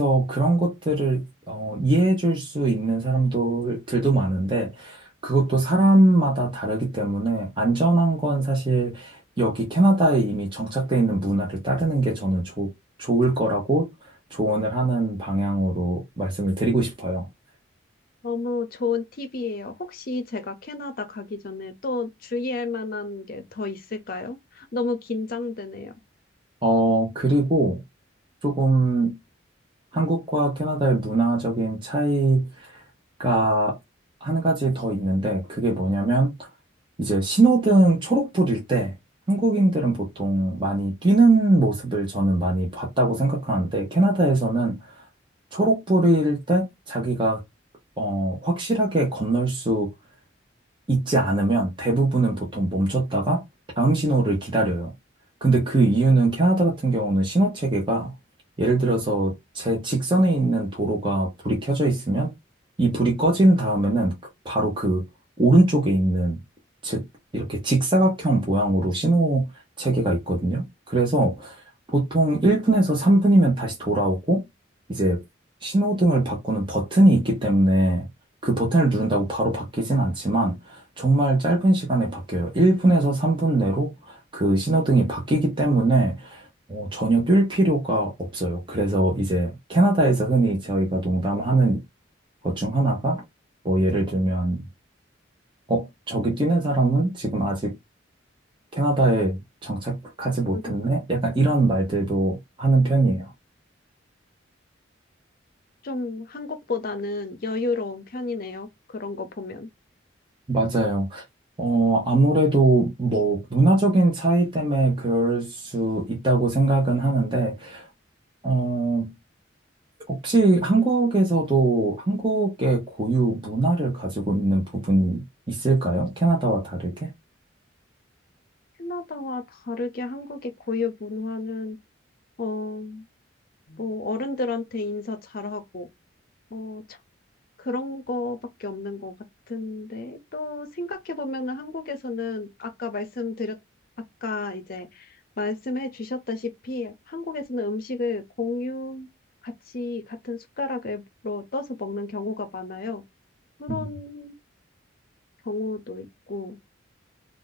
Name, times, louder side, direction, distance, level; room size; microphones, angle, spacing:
voice 1, 0.0-12.7 13.0-13.9 14.3-17.3 26.6-27.8 28.4-29.2 29.9-32.8 33.2-33.8 34.2-36.5 37.0-38.9 39.3-44.8 45.5-47.4 48.0-49.9 50.9-53.4 53.8-54.9 55.4-58.1 58.6-62.3 62.8-64.1 64.4-65.0 65.4-66.4 66.8-67.0 67.3-69.5 69.8-71.6 71.9-74.4 74.9-75.2 75.6-78.1 78.4-91.8 92.4-93.2 93.6-94.7 95.7-97.7 98.7-103.3 110.5-111.2 111.6-117.9 118.4-119.1 120.1-127.1 153.7-153.9, right 2 dB, 25° right, 0.9 m, -22 dB
voice 2, 18.2-25.9 100.5-100.7 105.8-109.7 128.8-131.8 132.4-133.1 133.7-135.9 136.5-137.0 137.6-139.1 139.5-143.6 144.2-149.1 149.4-153.0 153.6-154.3 155.4-156.6, left 3 dB, 50° left, 0.6 m, -31 dB
2.6 x 2.4 x 3.8 m
head